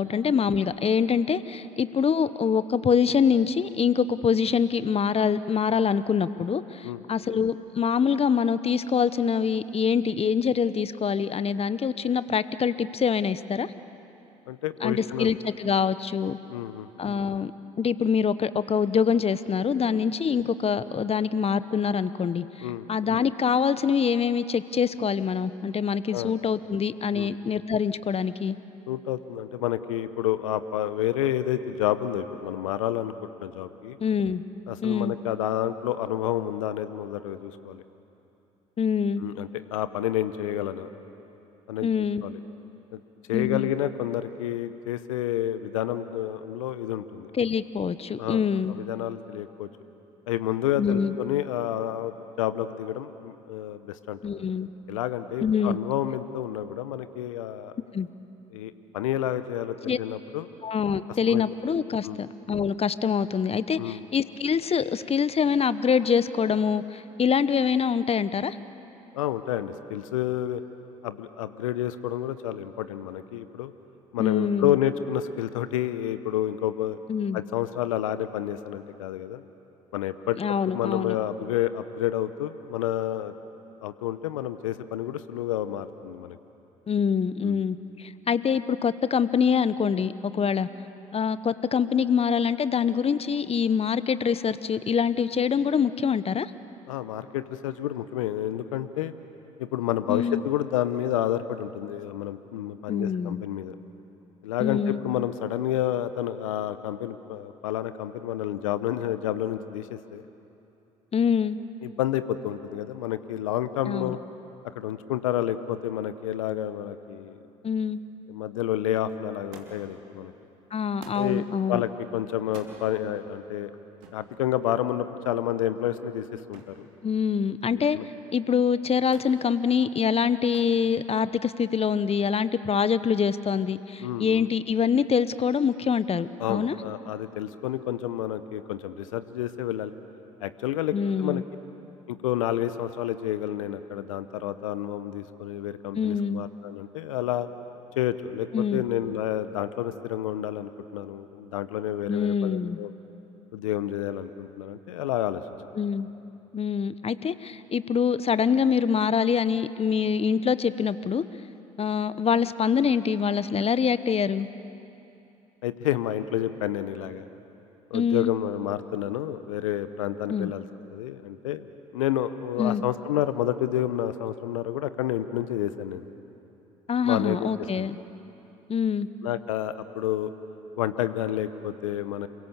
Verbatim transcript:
Doubt అంటే మామూలుగా ఏంటంటే, ఇప్పుడు ఒక పొజిషన్ నుంచి ఇంకొక పొజిషన్‌కి మారాల్ మారాలనుకున్నప్పుడు, హ్మ్. అసలు మామూలుగా మనం తీసుకోవాల్సినవి ఏంటి? ఏం చర్యలు తీసుకోవాలి? అనే దానికి ఒక చిన్న ప్రాక్టికల్ టిప్స్ ఏమైనా ఇస్తారా? అంటే అంటే స్కిల్ పొజిషనల్ చెక్ గావచ్చు. హ్మ్. హ్మ్. ఆహ్, అంటే ఇప్పుడు మీరు ఒక ఒక ఉద్యోగం చేస్తున్నారు. దాని నుంచి ఇంకొక దానికి మారుతున్నారనుకోండి. హ్మ్. ఆ దానికి కావాల్సినవి ఏమేమి చెక్ చేసుకోవాలి మనం? అంటే మనకి ఆ! సూట్ అవుతుంది అని హ్మ్. నిర్ధారించుకోవడానికి? సూట్ అవుతుంది. అంటే మనకి ఇప్పుడు ఆ ప వేరే ఏదైతే జాబ్ ఉందో ఇప్పుడు మనం మారాలనుకుంటున్న జాబ్‌కి హ్మ్. అసలు హ్మ్. మనకి ఆ దాంట్లో అనుభవం ఉందా అనేది మొదటగా చూసుకోవాలి. హ్మ్. హ్మ్. అంటే ఆ పని నేను చేయగలనా అనేది హ్మ్. చూసుకోవాలి. హుహు. చేయగలిగిన కొందరికి చేసే విధానంలో ఇదుంటుంది. తెలియకపోవచ్చు. ఆ! హ్మ్. ఆ విధానాలు తెలియకపోవచ్చు. అవి ముందుగా హ్మ్. తెలుసుకొని ఆహ్, జాబ్‌లోకి దిగడం హ్మ్, ఆహ్, బెస్ట్ అంటాను. హ్మ్. ఎలాగంటే ఇప్పుడు హ్మ్. అనుభవం ఎంత ఉన్నా గూడా మనకి ఆహ్, హ్మ్. ఈ పని ఎలాగ చేయాలో చే తెలియనప్పుడు ఆ! తెలియనప్పుడు కష్టమైపోతుంది. కాస్త హ్మ్. అవును. కష్టమవుతుంది. అయితే హ్మ్. ఈ స్కిల్స్, స్కిల్స్ ఏమైనా అప్‌గ్రేడ్ జేసుకోవడము ఇలాంటివేమైనా ఉంటాయంటారా? ఆ! ఉంటాయండి. స్కిల్స్ అప్ అప్‌గ్రేడ్ జేసుకోవడం గూడా చాలా ఇంపార్టెంట్ మనకి. ఇప్పుడు మనం ఎప్పుడో హ్మ్. నేర్చుకున్న స్కిల్ తోటి ఇప్పుడు ఇంకో ప హ్మ్. పది సంవత్సరాలు అలానే పని చేస్తానంటే కాదు గదా! మనం ఎప్పటికప్పుడు అవును. మనం అవును. అప్‌గ్రే అప్‌గ్రేడ్ అవుతూ మన అవుతూ ఉంటే మనం చేసే పని గూడా సులువుగా మారుతుంది మనకి. హ్మ్. హ్మ్. హ్మ్. అయితే ఇప్పుడు కొత్త కంపెనీయే అనుకోండి ఒకవేళ. ఆహ్, కొత్త కంపెనీకి మారాలంటే దాని గురించి ఈ మార్కెట్ రిసర్చ్ ఇలాంటివి చేయడం గూడా ముఖ్యం అంటారా? ఆ! మార్కెట్ రిసర్చ్ గూడా ముఖ్యమే. ఎందుకంటే ఇప్పుడు మన హ్మ్. భవిష్యత్తు గూడా దాని మీద ఆధారపడి ఉంటుంది. మనం హ్మ్, పనిచేసే హ్మ్. కంపెనీ మీద. ఎలాగంటే హ్మ్. ఇప్పుడు మనం సడెన్‌గా అతను ఆ కంపెనీ ప పలానా కంపెనీ మనల్ని జాబ్ నుంచి జాబ్‌లో నుంచి తీసేస్తే హ్మ్. ఇబ్బందయిపోతూ ఉంటుంది గదా! మనకి లాంగ్ టర్మ్‌లో అవును. అక్కడ ఉంచుకుంటారా? లేకపోతే మనకి ఎలాగా మనకి హ్మ్. మధ్యలో లే ఆఫ్‌లు అలాగా ఉంటాయి గదా! ఇప్పుడు మనకి. ఆ! అది అవును. అవును. వాళ్ళకి కొంచెం పని ఆహ్, అంటే ఆర్థికంగా భారం ఉన్నప్పుడు చాలామంది ఎంప్లాయీస్‌ని తీసేస్తూ ఉంటారు. హ్మ్. అంటే మన ఇప్పుడు చేరాల్సిన కంపెనీ ఎలాంటి ఆర్థిక స్థితిలో ఉంది? ఎలాంటి ప్రాజెక్ట్‌లు జేస్తోంది? హ్మ్. హ్మ్. ఏంటి? ఇవన్నీ తెలుసుకోవడం ముఖ్యం అంటారు. అవును. అవునా? ఆ! అది తెలుసుకొని కొంచెం మనకి కొంచెం రిసర్చ్ చేసే వెళ్ళాలి. యాక్చువల్‌గా లేకపోతే హ్మ్. మనకి ఇంకో నాలుగు, ఐదు సంవత్సరాలే చేయగలను నేనక్కడ. దాని తర్వాత అనుభవం తీసుకొని వేరే కంపెనీస్‌కి హ్మ్. మారుతానంటే అలా చేయొచ్చు. లేకపోతే హ్మ్. నేను నా దాంట్లోనే స్థిరంగా ఉండాలనుకుంటున్నాను. దాంట్లోనే వేరే వేరే హ్మ్. ప్రాజెక్ట్‌లో ఉద్యోగం చేయాలనుకుంటున్నానంటే అలా ఆలోచించాలి. హ్మ్. హ్మ్. అయితే ఇప్పుడు సడెన్‌గా మీరు మారాలి అని మీ ఇంట్లో చెప్పినప్పుడు ఆహ్, వాళ్ళ స్పందనేంటి? వాళ్ళసలెలా రియాక్ట్ అయ్యారు? అయితే మా ఇంట్లో చెప్పాను నేనిలాగ. హ్మ్. ఉద్యోగం మారుతున్నాను. వేరే ప్రాంతానికి హ్మ్. వెళ్ళాల్సొస్తది. అంటే నేను ఆ హ్మ్. సంవత్సరంన్నర మొదటి ఉద్యోగం నా సంవత్సరంన్నర గూడా అక్కడనే ఇంటి నుంచే చేశాను నేను. మా ఆహాహా! Native place okay. నుంచి. హ్మ్. నాకా అప్పుడు వంటకు గాని లేకపోతే మన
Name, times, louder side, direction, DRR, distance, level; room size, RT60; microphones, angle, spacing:
voice 1, 0.0-13.7 14.8-16.4 17.0-17.5 17.8-28.6 34.0-34.4 34.8-35.1 38.8-39.2 41.8-42.2 43.3-43.7 47.3-48.8 50.8-51.1 54.2-54.7 55.4-55.8 57.9-58.1 59.9-60.0 60.6-68.6 74.2-74.8 77.1-77.4 80.4-81.2 86.9-90.7 91.1-96.5 100.1-100.4 102.9-103.4 104.6-105.0 111.1-111.6 113.9-114.2 117.6-118.0 120.7-121.8 127.0-128.0 128.3-136.7 140.9-141.4 145.9-146.4 148.5-148.8 152.1-152.8 155.8-156.1 156.5-161.2 161.8-164.5 167.9-168.3 170.3-170.5 172.6-172.8 176.9-178.0 178.7-179.1, left 7 dB, 35° left, 15 dB, 1.1 m, -25 dB
voice 2, 14.5-15.3 16.5-16.9 19.9-20.0 22.6-22.9 26.1-26.3 27.1-27.3 28.9-34.0 34.7-37.8 39.2-40.9 41.7-41.9 42.2-42.4 42.9-43.0 43.3-47.3 48.2-49.7 50.3-54.2 54.9-57.7 58.5-60.5 61.3-61.4 62.0-62.2 63.8-64.0 69.1-70.6 71.0-73.7 74.1-77.0 77.3-79.4 79.9-83.3 83.8-86.4 87.4-87.6 96.9-99.1 99.6-103.8 104.4-110.2 111.8-114.2 114.7-117.4 118.3-120.3 121.1-123.7 124.1-126.9 127.7-128.1 134.0-134.5 136.4-139.9 140.4-141.4 142.1-147.5 148.0-152.9 153.5-155.4 165.6-167.3 167.9-170.6 170.9-171.7 171.9-176.0 177.0-177.9 179.2-180.3 180.8-182.3, left 12 dB, 80° left, 12 dB, 0.9 m, -29 dB
Thump thud, 119.5-120.0 121.0-121.3 122.4-122.8 124.0-124.3 126.5-126.8 127.2-127.8 129.1-129.4 130.5-130.8 131.7-132.2 133.2-133.3, right 5 dB, 75° right, 3.0 m, -48 dB
28.5 x 23.5 x 7.2 m, 2.9 s
hypercardioid pair, 55°, 17 cm